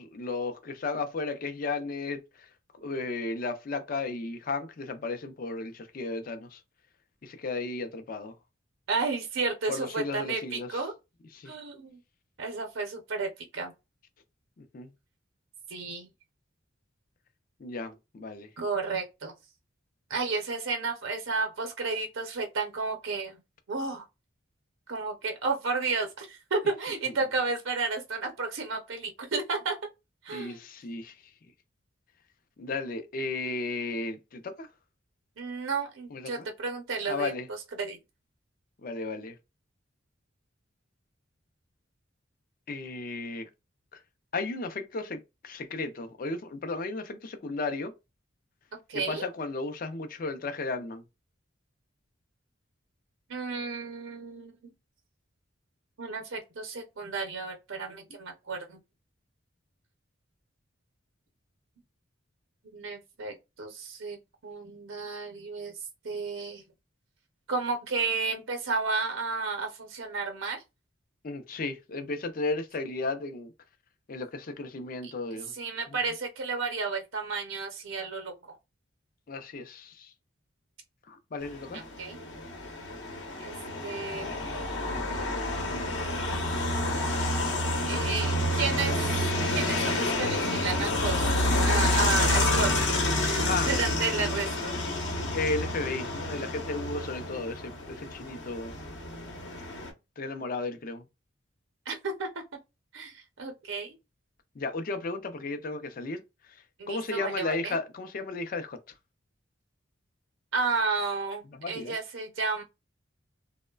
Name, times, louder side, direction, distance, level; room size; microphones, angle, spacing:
voice 1, 0.0-2.2 2.8-6.6 7.2-8.3 9.7-10.7 11.3-11.5 14.6-14.9 17.6-18.5 30.3-31.1 32.6-34.7 36.1-36.5 37.1-37.5 38.8-39.3 42.7-43.5 44.3-47.9 48.9-51.0 71.2-73.5 74.1-75.5 79.3-80.1 81.1-81.8 93.4-93.8 95.3-98.8 100.2-101.0 104.6-106.2 106.9-108.8 111.6-112.0, left 3 dB, 45° left, 0.4 m, -34 dB
voice 2, 8.9-10.9 11.5-12.0 12.4-13.7 15.7-16.1 18.6-19.3 20.1-23.4 23.7-24.0 24.9-29.7 30.2-30.6 35.4-38.0 48.9-49.2 53.3-54.6 56.0-58.8 62.6-64.2 64.4-65.7 66.0-66.6 67.5-70.6 75.0-78.3 81.7-82.2 83.4-83.6 83.8-84.4 87.9-89.2 89.5-94.8 101.9-102.3 102.9-104.0 106.8-107.8 110.5-112.6, right 4 dB, 85° right, 0.6 m, -32 dB
sound 1, 81.5-99.9, left 1 dB, 65° left, 0.8 m, -29 dB
3.1 x 2.1 x 2.2 m
head